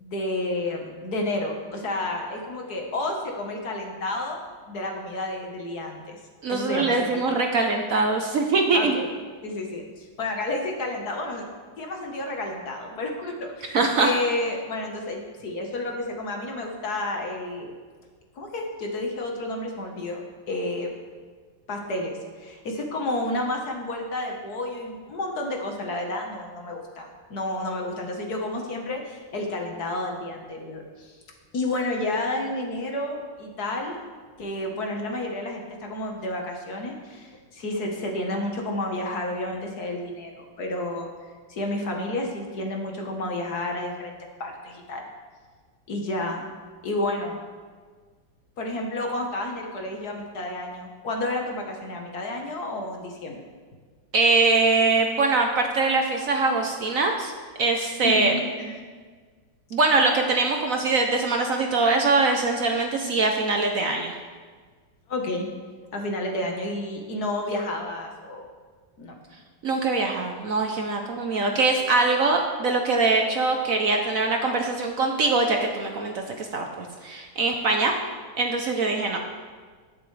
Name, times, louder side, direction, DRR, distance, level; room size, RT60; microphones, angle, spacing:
voice 1, 0.0-6.2 6.5-7.2 8.7-9.1 9.4-11.5 11.8-17.7 18.4-20.2 20.5-20.9 21.7-31.2 31.5-34.0 34.4-41.1 41.5-44.1 44.4-45.0 45.9-46.4 46.8-47.4 48.6-53.5 58.0-58.8 65.1-65.5 65.9-68.5 69.0-69.2, left 2 dB, 60° left, 1 dB, 1.8 m, -30 dB
voice 2, 6.4-9.0 13.7-14.1 54.1-57.3 57.6-58.3 59.7-64.1 69.6-77.9 78.4-79.2, right 3 dB, 55° right, 3 dB, 1.1 m, -23 dB
19.5 x 7.0 x 3.3 m, 1.5 s
omnidirectional pair, 2.0 m